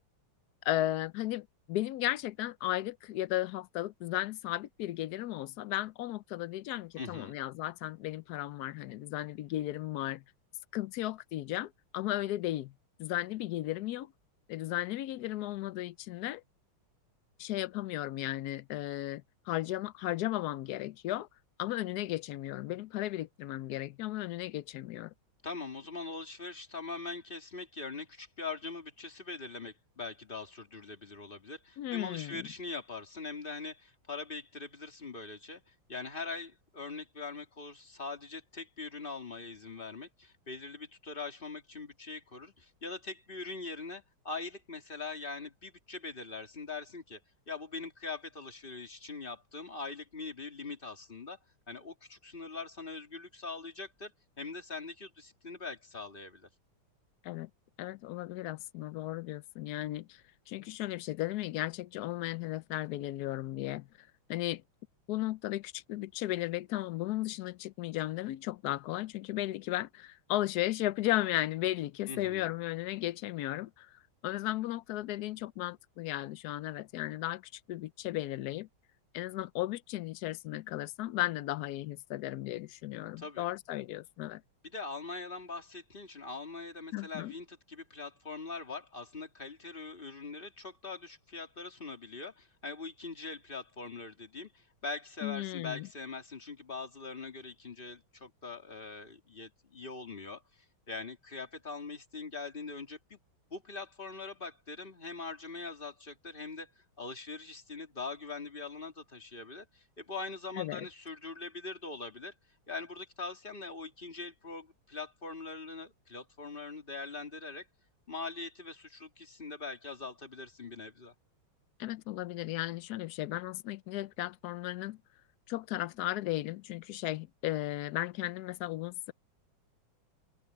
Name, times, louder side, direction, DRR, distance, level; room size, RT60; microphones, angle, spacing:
voice 1, 0.6-10.2 10.7-12.7 13.0-14.1 14.5-16.4 17.4-21.3 21.6-25.1 31.8-32.5 57.2-57.5 57.8-64.6 65.1-78.7 79.1-84.4 86.9-87.3 95.2-95.9 110.6-110.9 121.8-125.0 125.5-129.1, left 15 dB, 90° left, 0.8 m, -35 dB
voice 2, 7.0-7.4 25.4-47.2 47.5-51.4 51.7-56.5 72.1-72.5 83.2-83.5 84.6-100.4 100.9-103.2 103.5-112.3 112.7-117.7 118.1-121.1, left 4 dB, 25° left, 2.6 m, -42 dB
open air
omnidirectional pair, 2.3 m